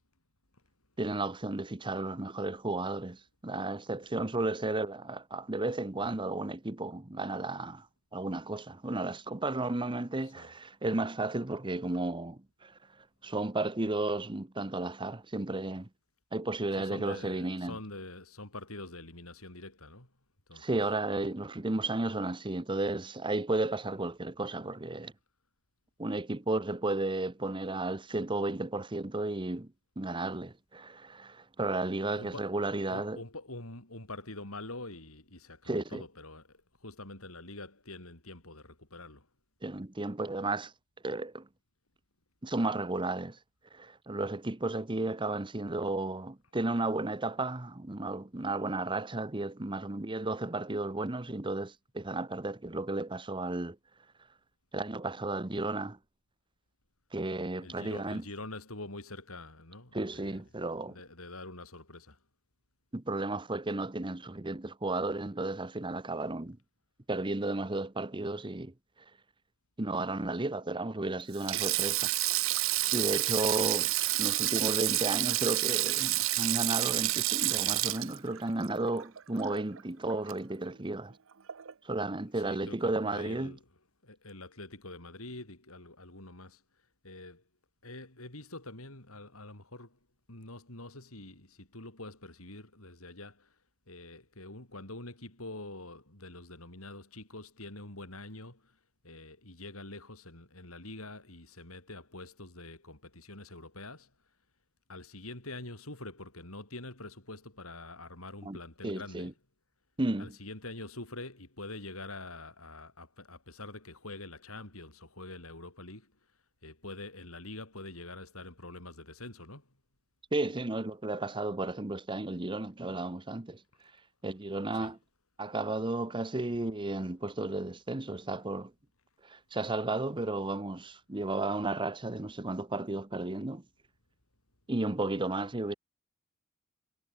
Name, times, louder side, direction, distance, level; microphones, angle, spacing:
voice 1, 1.0-7.9 8.1-12.8 13.2-15.9 16.3-17.8 20.5-25.1 26.0-33.2 35.7-36.0 39.6-40.7 41.0-41.5 42.4-43.4 43.7-53.8 54.7-56.0 57.1-58.2 59.9-60.9 62.9-66.6 67.1-68.7 69.8-72.1 72.9-73.9 74.2-81.1 81.8-83.6 108.4-108.6 108.8-109.3 110.0-110.3 120.3-123.6 124.2-125.0 125.4-128.7 129.2-133.6 134.7-135.7, right 2 dB, 25° right, 1.0 m, -33 dB
voice 2, 16.7-20.1 20.5-20.8 21.1-21.3 32.2-32.5 32.9-39.3 57.6-60.4 60.9-62.2 82.3-83.6 84.0-87.4 87.8-90.0 90.3-93.6 93.9-104.1 104.9-109.3 110.2-116.1 116.6-119.7 124.7-124.9, left 2 dB, 80° left, 7.2 m, -45 dB
Sink (filling or washing), 71.3-79.8 80.1-80.3 81.5-81.7, right 17 dB, 65° right, 0.7 m, -29 dB
head